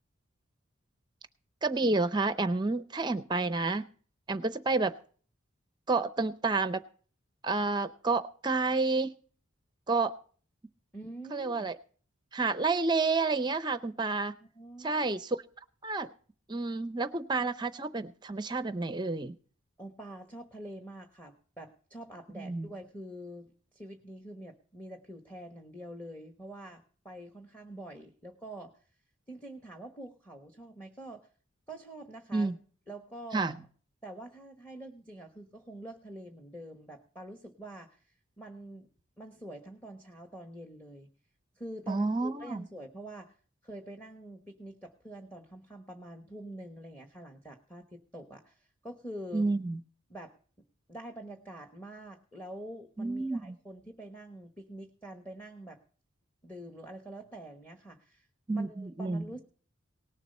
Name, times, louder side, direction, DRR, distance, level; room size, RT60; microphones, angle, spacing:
voice 1, 1.6-3.9 4.3-4.9 5.9-6.8 7.4-9.1 9.9-10.1 11.3-11.7 12.3-14.3 14.8-15.4 15.8-16.1 16.5-19.4 22.4-22.7 32.3-32.6 33.3-33.5 41.9-42.6 49.3-49.8 53.0-53.5 58.5-59.2, right 3 dB, 20° right, 12 dB, 0.5 m, -29 dB
voice 2, 10.9-11.7 14.4-15.0 19.8-28.8 29.3-31.3 31.7-32.5 32.9-33.5 34.0-38.9 39.2-41.1 41.6-43.3 43.6-49.5 50.1-50.4 50.9-55.8 56.4-58.3 58.5-59.4, right 1 dB, 10° left, 4 dB, 1.1 m, -46 dB
18.5 x 7.2 x 5.4 m, 0.43 s
head